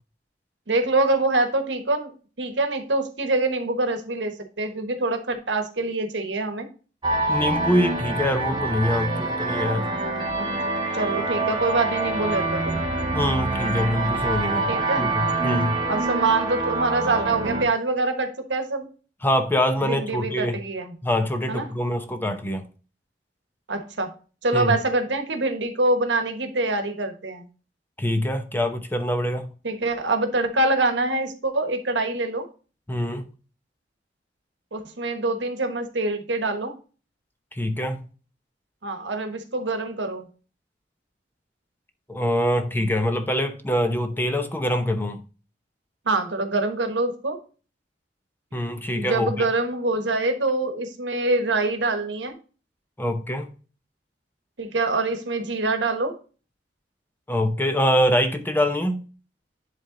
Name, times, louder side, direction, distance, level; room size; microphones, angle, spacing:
voice 1, 0.7-2.1 2.4-6.7 10.4-10.5 10.9-12.8 14.7-15.1 15.9-18.9 19.8-20.9 21.5-21.7 23.7-24.1 24.4-27.5 29.6-32.5 34.7-36.7 38.8-40.2 46.1-47.4 48.5-48.6 48.9-52.3 54.6-56.1, right 2 dB, 85° right, 1.2 m, -25 dB
sound 1, 7.0-17.6, right 2 dB, 25° right, 1.3 m, -26 dB
voice 2, 7.3-9.9 13.1-15.8 19.2-20.6 21.0-22.7 24.5-24.7 28.0-29.5 32.9-33.2 37.5-38.0 42.1-45.2 48.5-49.5 53.0-53.5 57.3-59.0, left 1 dB, 10° left, 0.8 m, -24 dB
10.5 x 3.5 x 3.8 m
head